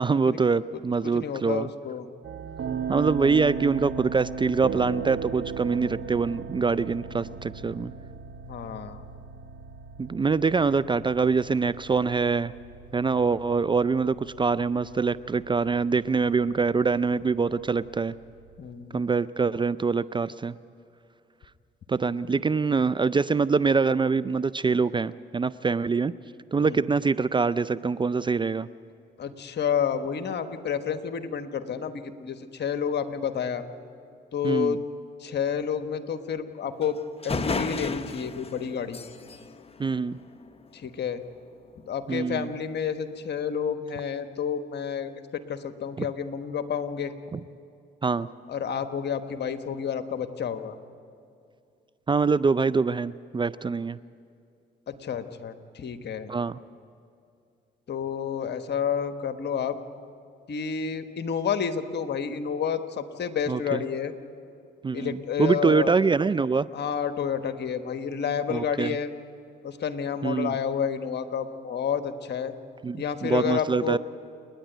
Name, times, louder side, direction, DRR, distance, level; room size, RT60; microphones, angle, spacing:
voice 1, 0.0-1.7 2.9-7.9 10.0-12.5 12.9-18.1 18.9-20.5 21.9-26.1 26.5-28.7 34.4-34.8 39.8-40.2 42.1-42.5 46.0-46.1 47.3-47.4 48.0-48.3 52.1-54.0 56.3-56.6 63.5-63.8 64.8-66.7 68.5-69.0 70.2-70.6 72.8-74.0, right 4 dB, 25° right, 16 dB, 0.4 m, -24 dB
voice 2, 1.0-2.1 8.4-9.0 18.6-19.0 22.0-22.4 26.6-26.8 29.2-31.9 32.2-33.6 34.3-34.8 35.2-37.0 37.2-39.0 40.7-41.2 41.9-47.1 48.5-50.8 54.9-56.3 57.9-59.8 60.5-64.1 64.9-65.9 66.7-69.1 69.6-72.5 73.0-74.0, left 7 dB, 55° left, 9 dB, 1.3 m, -30 dB
sound 1, 2.2-18.7, right 6 dB, 60° right, 1.5 m, -38 dB
sound 2, 36.8-36.9 37.2-40.7, left 4 dB, 30° left, 1.0 m, -33 dB
29.0 x 10.0 x 9.2 m, 2.5 s
supercardioid pair, 60°, 21 cm